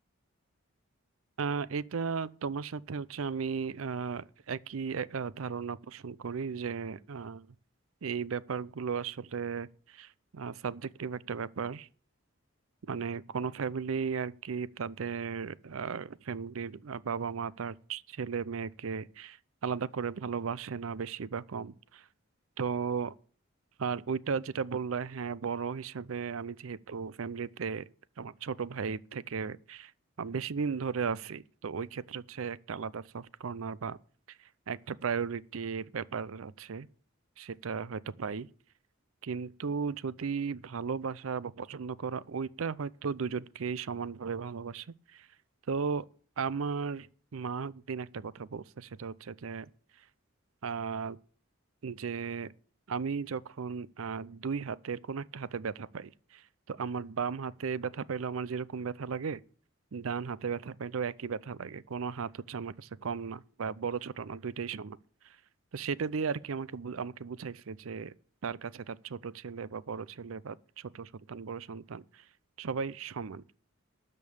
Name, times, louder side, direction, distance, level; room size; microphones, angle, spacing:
voice 1, 1.4-7.5 8.0-11.9 12.9-22.1 22.6-23.1 23.8-27.9 28.2-29.9 30.2-34.0 34.3-36.9 37.4-38.5 39.2-45.3 45.7-46.1 46.4-49.7 50.6-51.2 51.8-52.5 52.9-59.4 59.9-65.0 65.2-65.4 65.7-68.1 68.4-72.2 72.6-73.4, right 5 dB, 80° right, 0.5 m, -36 dB
12.5 x 5.4 x 8.6 m
head